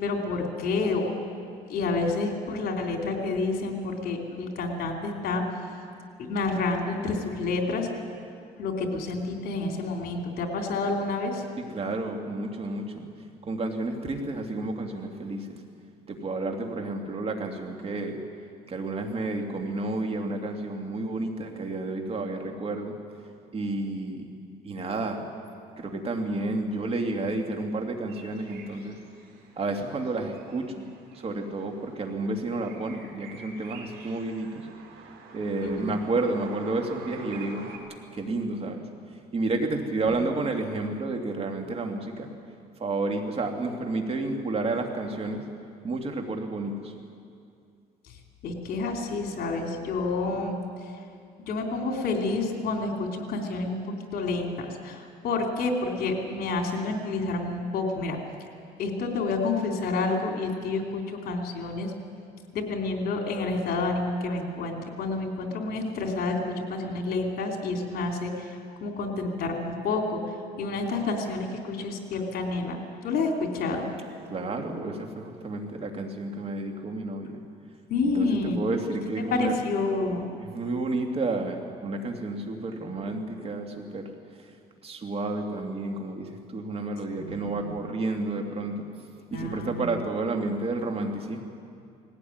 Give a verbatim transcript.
pero ¿por qué? O, y a veces por la letra que dicen, porque el cantante está narrando entre sus letras lo que tú sentiste en ese momento. ¿Te ha pasado alguna vez? Sí, claro, mucho, mucho. Con canciones tristes, así como canciones felices. Te puedo hablar de, por ejemplo, la canción que, que alguna vez me dedicó mi novia, una canción muy bonita que a día de hoy todavía recuerdo. Y, y nada, creo que también yo le llegué a dedicar un par de canciones, entonces a veces cuando las escucho, sobre todo porque algún vecino la pone, ya que son temas así como viejitos, eh, me acuerdo, me acuerdo de esos días y yo digo, qué lindo, ¿sabes? Y mira que te estoy hablando con el ejemplo de que realmente la música favorita, o sea, nos permite vincular a las canciones muchos recuerdos bonitos. Es que es así, ¿sabes? Yo, yo me pongo feliz cuando escucho canciones un poquito lentas. ¿Por qué? Porque me hacen tranquilizar un poco. Mira, esto te voy a confesar algo, y es que yo escucho canciones dependiendo en el estado de ánimo que me encuentre. Cuando me encuentro muy estresada, escucho canciones lentas y eso me hace como contentarme un poco. Y una de estas canciones que escucho es Piel Canela. ¿Tú la has escuchado? Claro, esa fue justamente la canción que me dedicó mi novia. Sí, entonces te puedo decir que me pareció es muy bonita, una canción súper romántica, súper suave también, como dices tú, es una melodía que no va corriendo de pronto y se presta para todo el ambiente del romanticismo.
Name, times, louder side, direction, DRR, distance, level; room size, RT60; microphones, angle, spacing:
voice 1, 0.0-1.1 1.7-5.4 6.2-7.9 8.6-11.5 35.6-35.9 40.0-40.2 48.4-50.6 51.4-58.2 58.8-61.9 62.5-68.5 68.8-73.9 77.9-78.6 79.3-80.3 87.1-87.9 89.3-90.0, left 3 dB, 65° left, 2 dB, 3.5 m, -29 dB
voice 2, 11.7-13.1 13.4-15.6 16.1-18.2 18.7-23.0 23.5-24.3 24.6-25.3 25.8-29.0 29.6-30.8 31.1-34.7 35.3-37.7 38.1-38.9 39.3-42.3 42.8-45.4 45.8-46.9 74.3-77.4 78.1-79.5 80.4-84.5 84.8-91.4, right 2 dB, 35° right, 3 dB, 2.7 m, -31 dB
sound 1, 28.1-37.8, right 4 dB, 85° right, 4.0 m, -48 dB
19.0 x 17.0 x 9.6 m, 2.4 s
cardioid pair, 110°, 17 cm